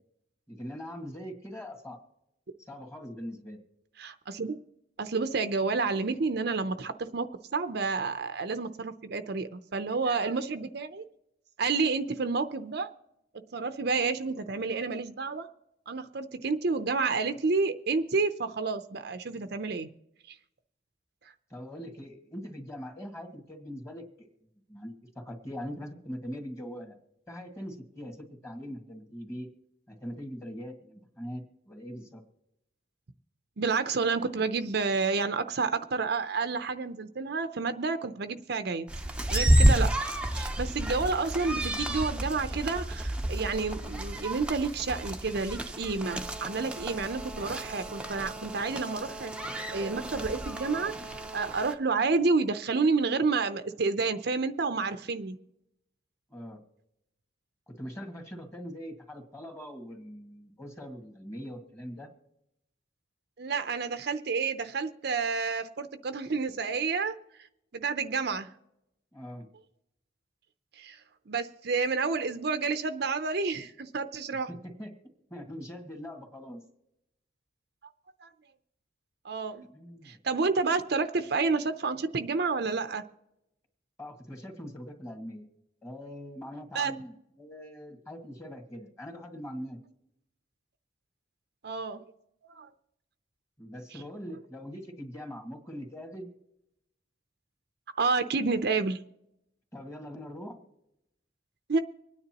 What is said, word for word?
لكن انا اعمل زي كده صعب، صعب خالص بالنسبه لي. اصل اصل بصي يا جواله علمتني ان انا لما اتحط في موقف صعب آه، لازم اتصرف فيه باي طريقه. فاللي هو المشرف بتاعي قال لي انت في الموقف ده اتصرفي بقى ايه، شوفي انت هتعملي ايه، انا ماليش دعوه، انا اخترتك انت والجامعه قالت لي انت، فخلاص بقى شوفي انت هتعملي ايه. طب اقول لك ايه، انت في الجامعه ايه الحاجات اللي كانت بالنسبه لك يعني افتقدتيها؟ يعني انت مثلا كنت مهتميه بالجواله، في حاجه تانية سبتيها؟ سبت التعليم، ما اهتمتيش بيه؟ ما اهتمتيش بدرجات الامتحانات ولا ايه بالظبط؟ بالعكس والله انا كنت بجيب آه، يعني اقصى اكتر اقل حاجه نزلت لها في ماده كنت بجيب فيها جيد، غير كده لا. بس الجواله اصلا بتديك جوه الجامعه كده يعني ان انت ليك شأن كده، ليك قيمه، عامله لك قيمه. يعني انا كنت بروح، كنت كنت عادي لما اروح آه، مكتب رئيس الجامعه آه، اروح له عادي ويدخلوني من غير ما ما استئذان، فاهم انت، وما عارفيني. اه، كنت مشاركه في انشطه تانية زي اتحاد الطلبه والاسر العلميه والكلام ده؟ لا انا دخلت ايه، دخلت آه، في كرة القدم النسائيه بتاعه الجامعه. اه. بس من اول اسبوع جالي شد عضلي ما عدتش رحت. مش قد اللعبه خلاص. اه. طب وانت بقى اشتركت في اي نشاط في انشطه الجامعه ولا لا؟ اه، كنت بشارك في المسابقات العلميه، آه معلومات بس عامه، آه الحاجات اللي شبه كده، انا بحب المعلومات. اه بس بقول لك لو جيت لك الجامعه ممكن نتقابل. اه اكيد نتقابل. طب يلا بينا نروح.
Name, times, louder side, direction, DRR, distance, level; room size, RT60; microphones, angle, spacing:
voice 1, 0.5-2.0 2.6-3.6 21.5-24.3 24.7-27.0 27.3-29.5 29.9-32.2 56.3-56.6 57.7-62.1 69.1-69.5 74.5-75.0 75.3-76.6 79.7-80.2 84.0-85.5 85.8-89.8 93.6-96.3 99.7-100.6, equal, 15° left, 3 dB, 1.9 m, -42 dB
voice 2, 4.0-4.5 5.0-7.3 7.5-11.0 11.6-12.9 13.5-15.5 15.9-19.9 33.6-38.9 39.3-39.9 40.3-49.3 49.7-50.9 51.3-55.4 63.4-67.2 67.7-68.5 70.8-71.0 71.3-74.5 78.2-78.3 79.2-79.7 80.1-83.0 86.7-86.9 91.6-92.0 92.5-92.7 98.0-99.0 101.7-101.8, right 4 dB, 60° right, 9 dB, 0.6 m, -29 dB
sound 1, 38.9-51.7, right 1 dB, 5° right, 0.7 m, -30 dB
25.5 x 9.7 x 3.0 m, 0.83 s
head